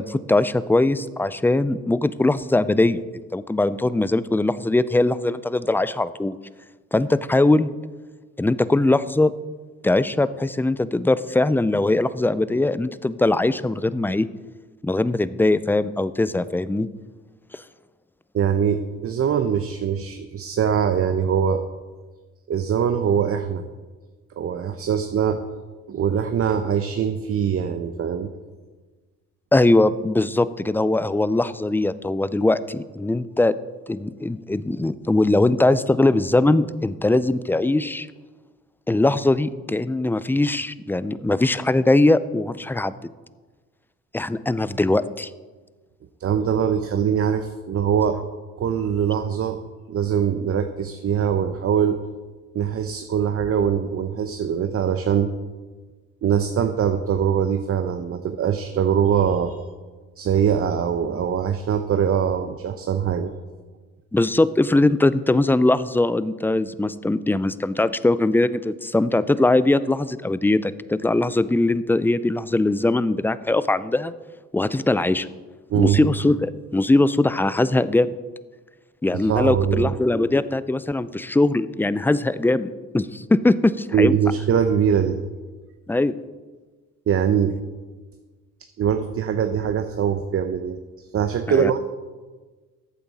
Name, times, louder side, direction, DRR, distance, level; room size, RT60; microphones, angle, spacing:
voice 1, 0.0-3.0 3.3-6.4 6.9-7.7 8.4-9.3 9.8-14.3 14.8-16.9 17.5-17.6 29.5-33.5 33.9-38.1 38.9-42.9 44.1-45.3 64.1-74.1 74.5-75.3 75.8-78.1 79.0-84.2 85.9-86.1 91.5-91.8, left 2 dB, 5° left, 16 dB, 0.4 m, -21 dB
voice 2, 18.3-21.6 22.5-23.6 24.4-25.4 25.9-28.3 46.2-48.2 48.6-49.6 49.9-52.0 52.5-55.3 56.2-59.6 60.2-63.3 75.7-76.0 79.1-79.9 83.9-85.2 87.1-87.5 88.8-90.8 91.1-91.8, right 8 dB, 50° right, 8 dB, 0.7 m, -22 dB
14.0 x 8.6 x 4.2 m, 1.3 s
cardioid pair, 90°, 30 cm